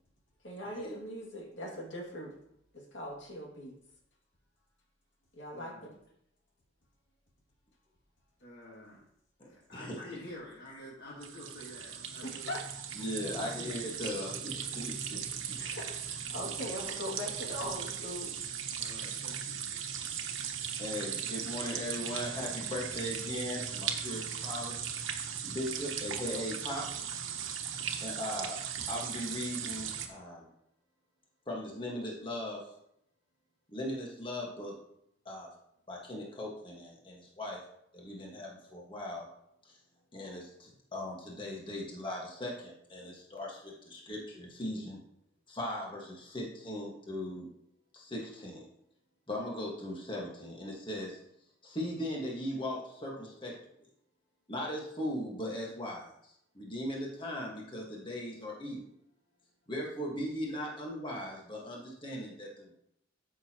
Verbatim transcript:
Can y'all hear the music? That's a different, it's called chill beats. Y'all like it? Uh, I can hear it. I can, I'm just gonna say that. Yeah, I can hear it too. Okay, I'm gonna go back to the old school. Hey, good morning everyone. Happy birthday again to my spiritual father, Bishop, aka Pop. And uh, I'll be reading um, from this Limited Love, Limitless Love book uh, by Kenneth Copeland and, and his wife that we've been having for a while. And it's um, today's date, July the second, and it starts with the scripture, Ephesians five, verses fifteen through sixteen. But I'm going to go through seventeen. And it says, see then that ye walk circumspectly, not as fools, but as wise, redeeming the time, because the days are evil. Wherefore be ye not unwise, but understanding that the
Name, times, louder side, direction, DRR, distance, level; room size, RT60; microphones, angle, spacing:
voice 1, 0.4-2.3 2.7-3.7 5.3-5.9 12.2-12.6 15.6-18.3, equal, 80° left, -1 dB, 2.4 m, -41 dB
voice 2, 5.5-6.0 8.4-9.0 9.4-12.5 13.2-13.7 14.6-14.7 18.8-19.6, left 1 dB, 55° left, -5 dB, 1.7 m, -49 dB
voice 3, 9.7-10.0 12.9-15.8 20.8-24.8 25.4-27.1 28.0-28.6 28.9-30.5 31.4-32.7 33.7-34.8 35.2-35.5 35.9-37.6 37.9-39.3 39.6-39.8 40.1-45.0 45.5-47.5 47.9-48.7 49.3-51.2 51.6-53.6 54.5-58.8 59.7-62.7, left 1 dB, 25° left, -2 dB, 1.6 m, -39 dB
sound 1, 11.2-30.1, right 7 dB, 85° right, 1.1 m, -38 dB
13.0 x 6.4 x 3.0 m, 0.74 s
head